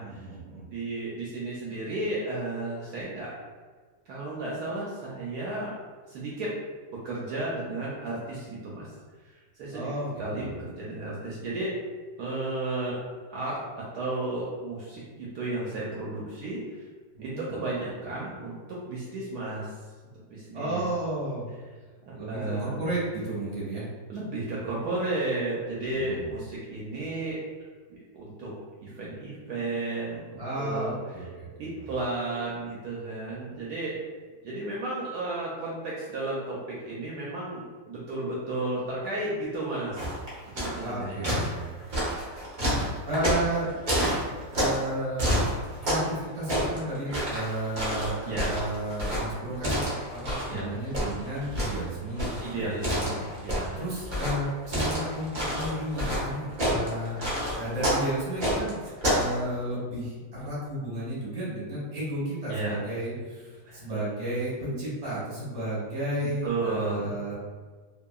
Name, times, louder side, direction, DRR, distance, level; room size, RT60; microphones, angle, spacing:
voice 1, 0.0-0.6 9.7-10.6 17.1-17.6 20.5-21.5 22.1-23.8 26.0-26.3 30.4-31.7 40.8-41.7 43.1-43.8 44.5-45.4 45.8-52.7 53.3-53.4 53.8-57.2 57.5-67.3, right 1 dB, 25° right, -8 dB, 0.8 m, -33 dB
voice 2, 0.7-3.3 4.1-5.7 6.1-6.5 6.9-8.9 9.3-9.9 10.2-11.7 12.2-13.0 13.3-13.6 13.9-16.6 17.2-19.7 20.3-20.8 22.1-22.8 24.1-27.4 27.9-28.5 28.8-30.9 31.6-33.9 34.4-40.1 40.5-41.3 48.3-48.5 50.5-50.8 52.4-53.8 62.5-62.8 63.6-63.8 66.4-67.2, right 2 dB, 70° right, -6 dB, 1.0 m, -33 dB
sound 1, 40.0-40.9 41.2-44.9 45.2-46.1 46.4-50.6 50.9-59.3, equal, 50° right, 0.5 m, -28 dB
2.8 x 2.5 x 2.2 m, 1.5 s
omnidirectional pair, 1.9 m